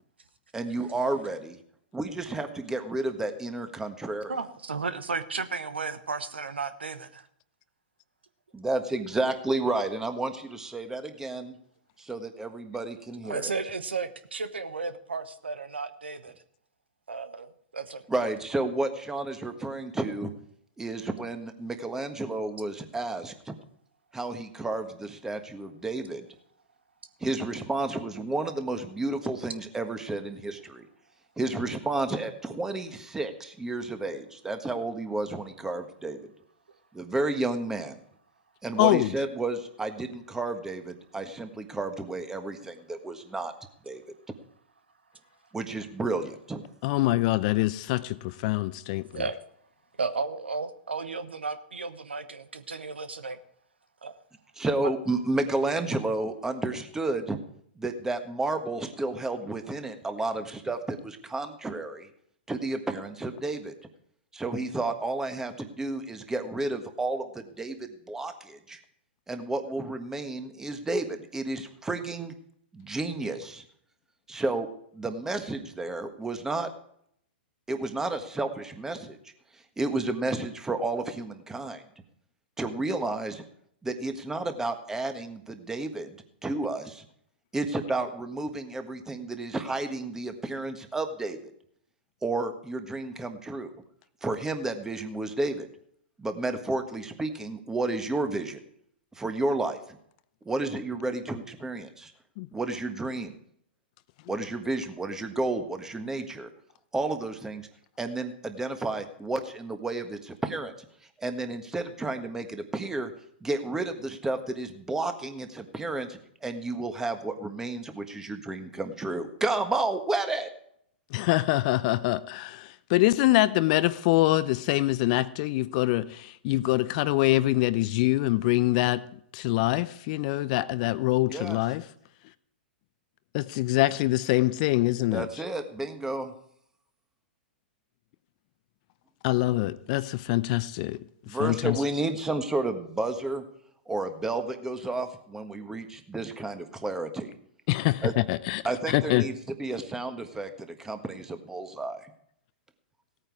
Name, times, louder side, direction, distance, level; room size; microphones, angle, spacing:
voice 1, 0.5-1.6 1.9-4.3 8.5-11.6 12.0-13.5 18.1-20.3 20.8-23.6 24.1-26.3 27.2-30.9 31.4-36.2 36.9-38.0 38.6-43.5 43.8-44.0 45.5-46.6 54.6-57.4 57.8-62.1 62.5-63.7 64.3-68.8 69.3-72.3 72.7-73.6 74.3-74.7 74.9-76.7 77.7-79.2 79.8-81.8 82.6-83.4 83.8-86.2 86.4-87.0 87.5-91.4 92.2-93.7 94.2-95.7 96.2-98.6 99.1-100.0 100.4-102.1 102.5-103.4 104.3-106.5 106.9-107.7 108.0-110.7 111.2-113.1 113.4-120.5 131.3-131.6 135.1-136.3 141.3-143.4 143.9-147.3 148.0-148.1 148.6-149.3 149.6-152.1, right 2 dB, 10° right, 1.4 m, -31 dB
voice 2, 4.3-7.3 13.2-16.3 17.1-18.0 49.1-49.4 50.0-53.4 54.0-54.2, right 4 dB, 85° right, 1.1 m, -34 dB
voice 3, 38.8-39.1 46.8-49.2 102.4-102.5 121.1-129.0 129.3-131.8 133.3-135.3 139.2-141.0 141.3-141.8 147.7-149.3, left 17 dB, 45° left, 0.6 m, -24 dB
17.0 x 9.0 x 4.8 m
hypercardioid pair, 115°, 6 cm